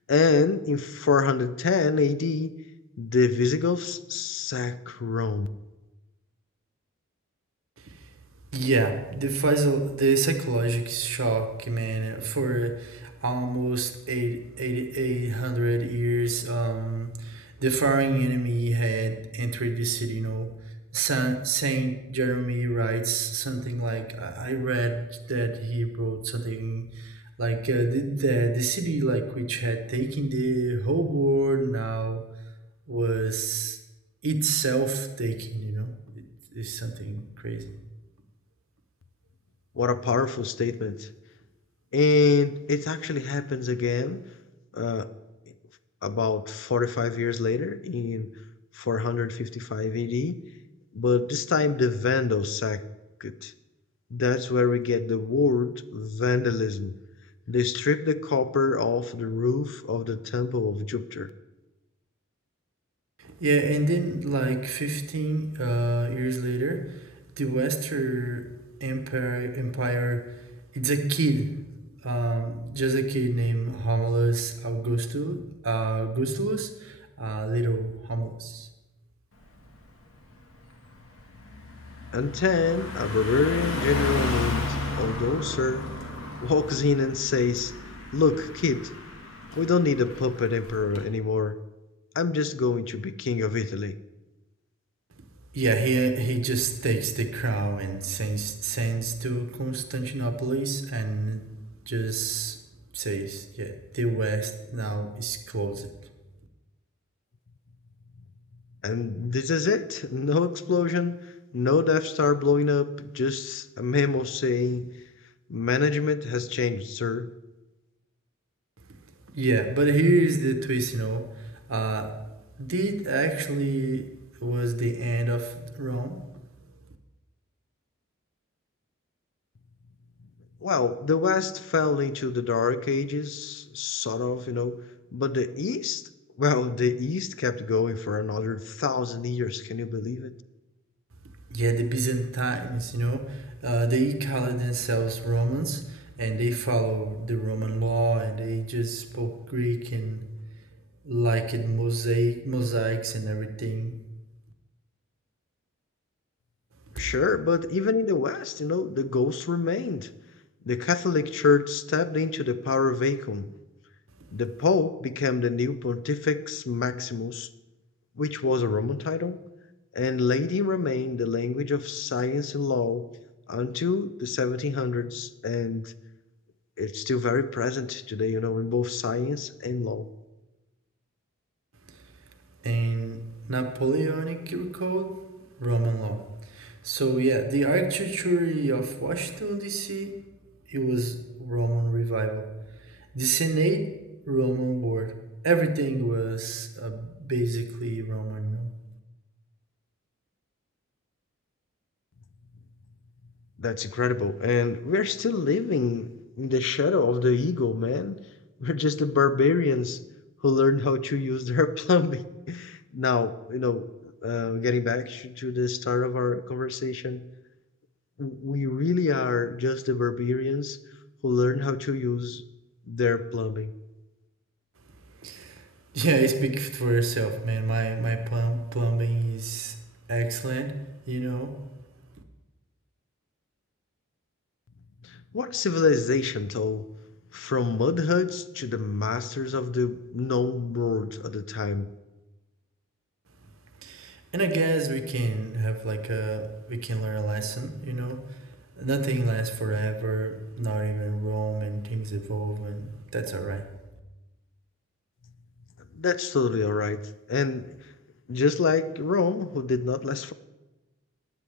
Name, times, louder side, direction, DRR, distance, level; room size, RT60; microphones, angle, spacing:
voice 1, 0.1-2.5 3.0-5.5 39.8-41.1 41.9-44.2 44.7-45.1 46.0-48.3 48.8-50.4 50.9-52.8 53.2-53.5 54.1-56.9 57.5-61.3 82.1-85.9 86.4-87.7 88.1-88.9 89.5-91.6 92.2-94.0 108.8-111.2 111.5-114.9 115.5-117.3 130.6-134.8 135.1-136.0 136.4-140.3 157.0-160.1 160.7-163.5 164.3-167.5 168.2-169.4 169.9-173.0 173.5-175.9 176.8-180.1 203.6-206.1 206.4-208.2 208.6-210.0 210.4-212.2 212.5-217.2 218.2-220.8 221.2-222.4 222.9-223.7 235.0-236.8 237.3-241.9 255.9-257.0 257.3-257.7 258.3-260.3, left 4 dB, 65° left, 15 dB, 0.4 m, -26 dB
voice 2, 8.5-20.5 20.9-32.2 32.9-33.8 34.2-36.2 36.5-37.7 63.2-68.5 68.8-70.5 70.7-71.5 72.0-78.7 95.5-101.5 101.9-102.6 102.9-105.9 119.3-122.2 122.6-124.1 124.4-126.2 141.5-150.2 151.0-153.9 156.9-157.0 182.6-185.2 185.6-190.1 190.7-192.5 192.9-193.9 194.3-195.1 195.4-198.7 225.2-225.6 225.9-229.8 230.1-230.7 231.1-231.5 243.8-248.2 248.8-253.6, right 2 dB, 80° right, 7 dB, 1.1 m, -27 dB
Car passing by, 79.4-79.7 80.1-91.0, left 2 dB, 85° left, 1.7 m, -34 dB
15.0 x 10.0 x 3.4 m, 1.0 s
head